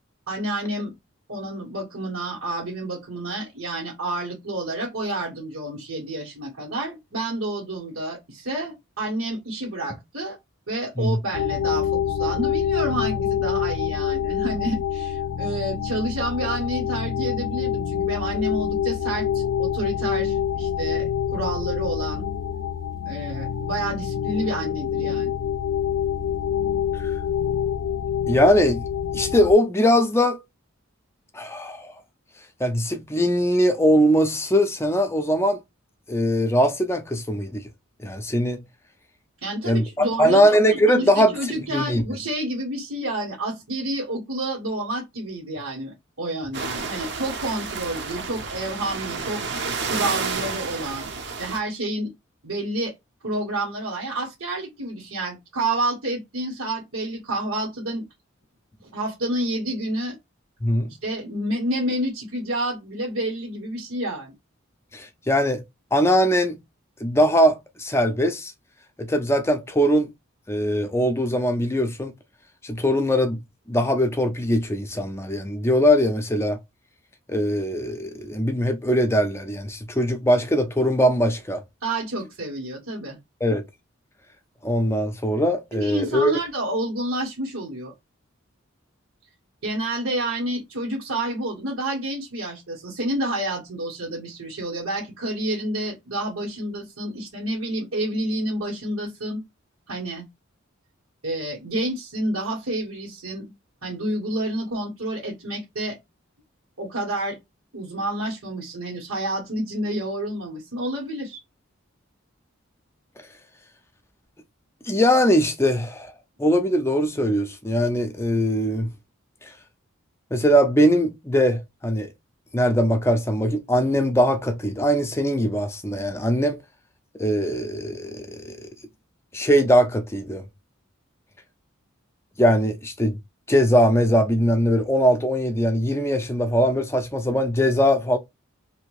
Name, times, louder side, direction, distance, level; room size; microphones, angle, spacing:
voice 1, 0.3-0.9 1.3-10.4 10.7-22.3 23.0-25.3 39.4-40.4 40.7-49.4 49.8-52.1 52.4-52.9 53.2-58.0 58.8-60.2 61.0-64.3 81.8-83.2 85.7-87.9 89.6-99.4 99.9-100.2 101.2-103.5 103.8-106.0 106.8-107.4 107.7-111.4, right 1 dB, 90° right, 1.5 m, -29 dB
sound 1, 11.3-29.5, left 9 dB, 85° left, 0.4 m, -26 dB
voice 2, 28.3-28.8 29.1-30.4 31.3-31.9 32.6-35.6 36.1-37.6 38.0-38.6 39.6-42.0 60.6-61.0 64.9-65.6 65.9-66.6 67.0-68.5 69.0-70.1 70.5-72.1 72.6-73.4 73.7-76.6 77.3-81.6 83.4-83.6 84.6-86.3 114.8-116.1 116.4-118.9 119.4-119.5 120.3-122.1 122.5-126.6 127.2-128.6 129.3-130.4 132.4-133.2 133.5-138.2, equal, 10° left, 0.5 m, -21 dB
sound 2, 46.5-51.6, right 4 dB, 55° right, 0.7 m, -30 dB
2.7 x 2.7 x 3.0 m
head